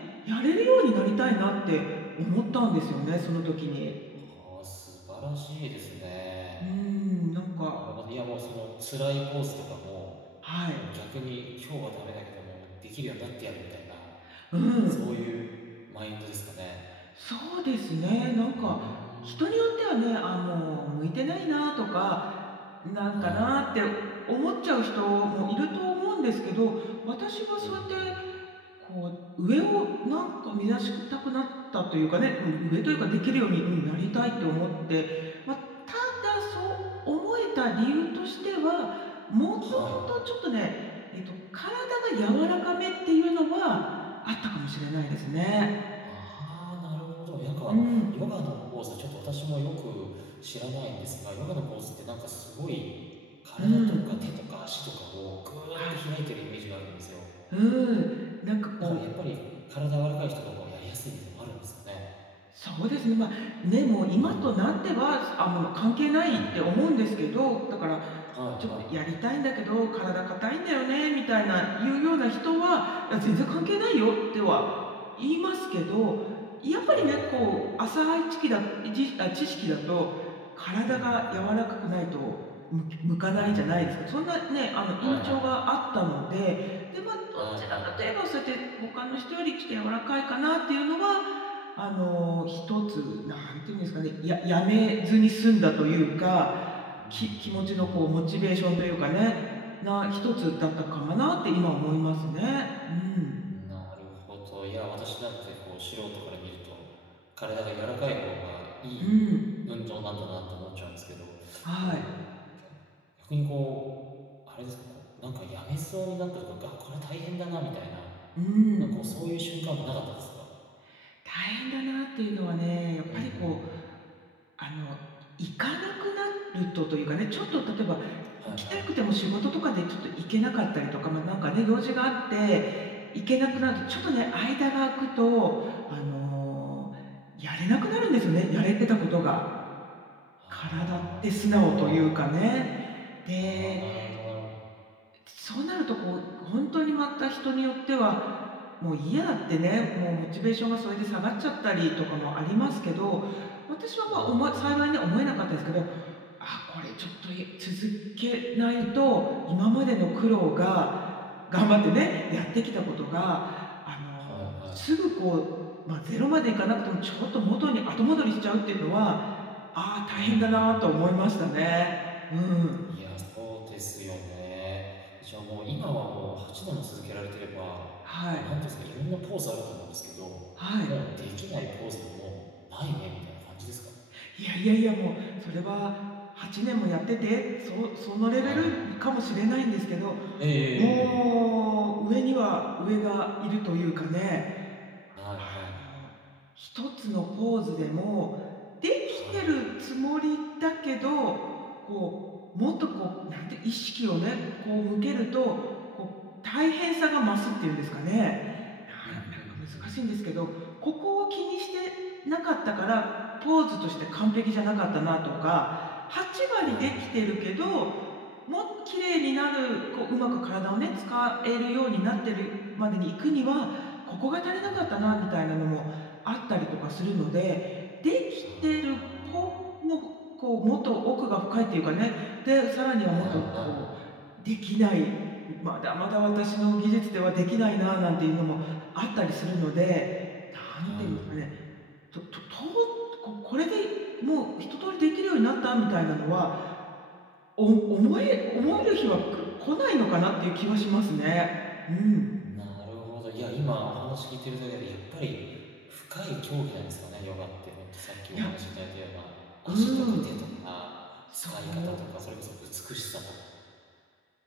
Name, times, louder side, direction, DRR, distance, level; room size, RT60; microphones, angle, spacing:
voice 1, 0.3-3.9 6.6-7.8 10.4-10.8 14.2-15.0 17.2-19.0 19.2-22.4 22.8-23.9 24.3-28.4 28.8-29.1 29.4-31.4 31.7-35.5 35.9-36.7 37.1-39.8 40.1-40.7 41.1-41.2 41.5-45.7 47.7-48.1 53.6-54.0 55.8-56.0 57.5-59.0 62.6-68.3 68.9-74.8 75.2-76.4 76.6-80.3 80.6-82.3 82.7-87.4 88.0-99.5 99.8-103.3 109.0-109.4 111.6-112.0 118.4-118.9 121.0-123.9 124.6-124.9 125.4-128.2 128.7-136.9 137.3-139.4 140.5-144.1 145.3-148.4 148.8-156.1 156.4-157.9 158.2-161.1 161.5-164.5 164.7-165.4 165.9-169.4 169.7-171.9 172.3-172.8 178.0-178.4 180.6-180.9 184.1-185.9 186.3-190.4 190.8-194.7 195.4-196.1 196.6-198.3 198.8-201.3 201.8-202.1 202.5-205.5 205.9-206.1 206.4-211.9 212.2-213.0 213.4-218.1 218.5-222.5 222.8-229.0 229.2-229.5 229.8-230.1 230.4-233.8 234.4-235.1 235.5-240.2 240.5-241.5 242.1-242.9 243.2-243.9 244.2-246.8 247.6-251.5 251.9-252.3 257.9-258.5 259.7-260.2 261.3-262.0, right 1 dB, 85° right, -1 dB, 1.2 m, -27 dB
voice 2, 4.1-6.6 7.7-10.2 10.7-14.1 15.0-15.5 15.9-16.8 18.6-19.4 23.1-23.5 27.6-28.1 35.9-37.0 39.6-40.0 46.0-52.9 53.4-57.3 58.8-62.0 64.1-64.4 66.3-66.5 68.3-68.9 76.8-77.4 80.9-81.3 83.3-83.8 85.0-85.4 87.3-87.9 97.0-97.9 103.5-109.1 109.7-112.1 112.6-112.8 113.2-113.9 114.5-118.2 118.8-120.5 123.0-123.6 128.4-128.9 133.5-134.0 140.4-142.0 143.3-144.5 154.1-154.7 164.2-164.8 170.1-170.7 172.9-177.9 178.3-180.4 180.9-183.9 188.4-188.6 190.4-191.0 195.1-195.8 199.1-199.4 209.0-209.9 216.5-216.9 224.6-225.1 228.4-229.5 233.1-233.7 240.8-241.1 248.6-248.7 252.5-259.3 259.6-263.4, right 1 dB, 30° right, -2 dB, 1.7 m, -37 dB
18.5 x 12.0 x 2.7 m, 2.2 s
head